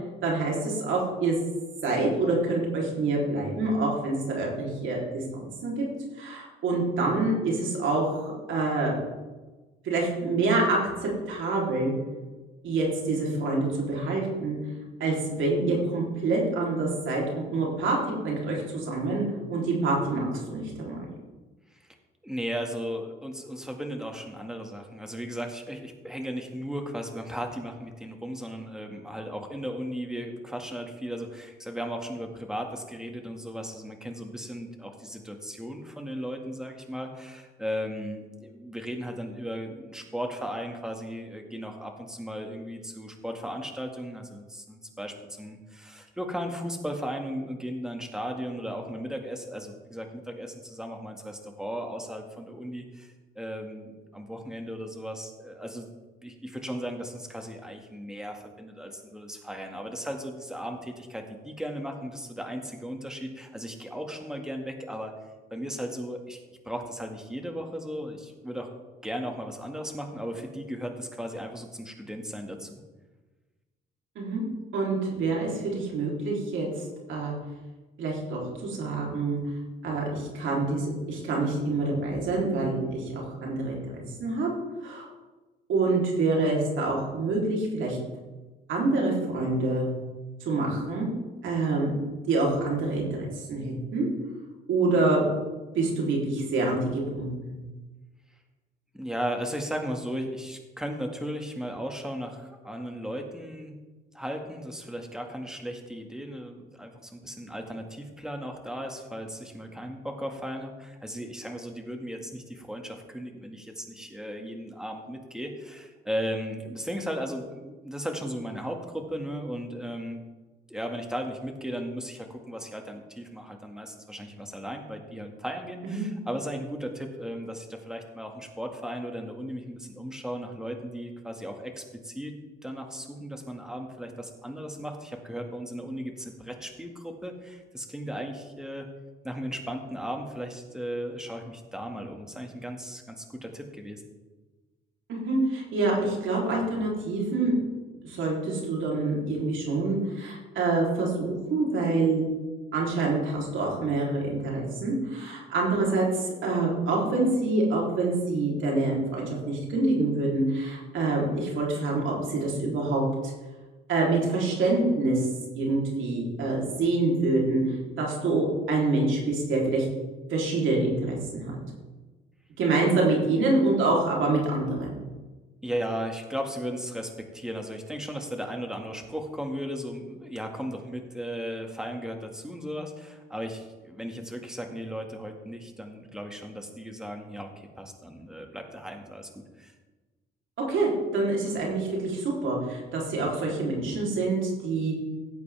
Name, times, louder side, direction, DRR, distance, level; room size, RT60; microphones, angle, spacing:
voice 1, 0.2-1.4 1.8-5.9 6.2-8.9 9.8-11.9 12.6-14.6 15.0-18.0 18.2-19.2 19.5-21.0 74.2-74.4 74.7-76.7 77.1-77.3 78.0-79.4 79.8-84.5 84.8-85.1 85.7-88.0 88.7-89.9 90.4-91.1 91.4-91.9 92.3-94.1 94.7-95.2 95.8-97.6 125.8-126.0 145.1-147.5 148.0-152.2 152.7-163.3 163.9-165.3 165.5-167.6 168.0-169.9 170.3-171.6 172.6-174.9 190.6-194.9, right 3 dB, 75° right, -2 dB, 3.6 m, -26 dB
voice 2, 22.2-55.9 56.2-65.1 65.5-68.7 69.0-72.8 98.9-103.8 104.1-120.3 120.7-132.3 132.6-138.9 139.2-144.0 175.6-189.7, equal, 5° right, 3 dB, 2.0 m, -36 dB
16.5 x 8.5 x 3.5 m, 1.2 s
cardioid pair, 90°, 20 cm